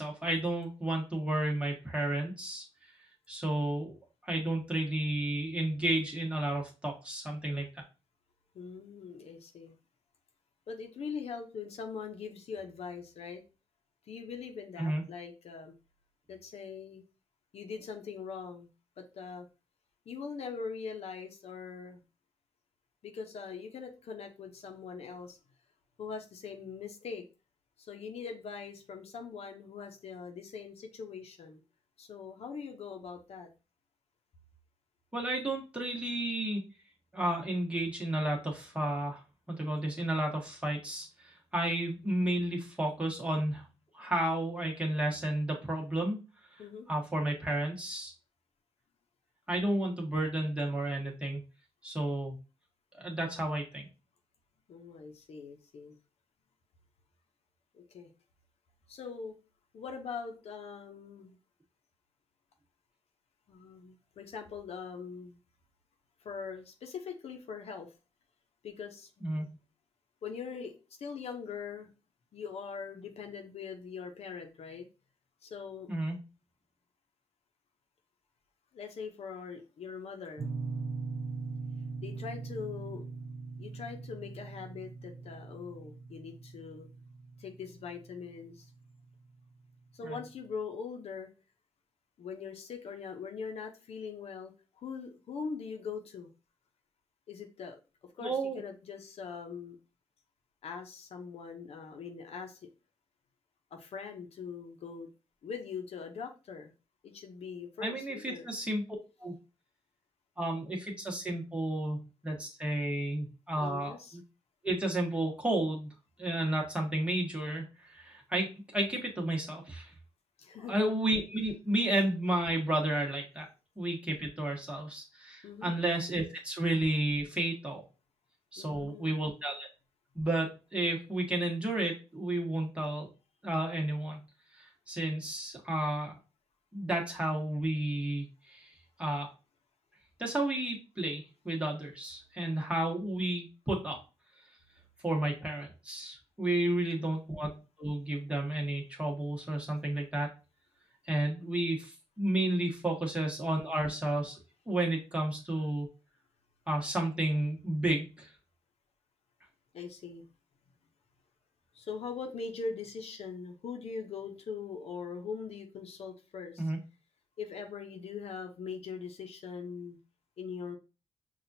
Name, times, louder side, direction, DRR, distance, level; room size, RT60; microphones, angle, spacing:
voice 1, 0.0-2.6 3.3-3.9 4.2-7.8 14.8-15.0 35.1-36.6 37.1-39.2 39.5-43.6 43.9-46.2 46.9-48.1 49.5-51.4 51.8-52.4 52.9-53.9 69.2-69.6 75.9-76.2 90.0-90.2 98.2-98.6 107.8-108.8 109.2-109.3 110.4-114.2 114.6-115.9 116.2-119.9 120.7-123.5 123.8-127.8 128.5-129.7 130.1-133.1 133.4-134.2 134.6-136.2 136.7-138.7 139.0-139.3 140.2-144.0 145.0-150.3 151.1-154.4 154.7-155.9 156.7-158.3 166.6-166.8, right 1 dB, 10° right, -1 dB, 1.3 m, -32 dB
voice 2, 8.5-9.7 10.7-13.4 14.1-15.7 16.3-17.0 17.5-18.7 19.0-19.5 20.1-22.0 23.0-25.4 26.0-27.2 27.8-31.6 32.0-33.5 46.6-46.9 54.7-56.0 57.7-58.1 58.9-59.4 59.7-61.4 63.5-65.4 66.2-67.9 68.6-69.1 70.2-70.7 71.0-71.9 72.3-74.9 75.4-76.0 78.7-80.5 82.0-83.0 83.6-86.9 87.4-88.7 89.9-91.3 92.2-94.5 94.8-96.3 97.3-97.8 98.2-99.8 100.6-102.7 103.7-105.1 105.4-106.7 107.0-108.4 113.6-114.2 120.4-120.7 125.4-125.7 128.6-129.1 146.6-147.2 159.7-160.2 161.7-166.7 167.4-170.0 170.4-170.8, left 5 dB, 75° left, 4 dB, 0.7 m, -42 dB
sound 1, 80.4-89.1, right 4 dB, 55° right, 0.7 m, -41 dB
5.8 x 2.4 x 2.6 m, 0.30 s
wide cardioid pair, 120°, 11 cm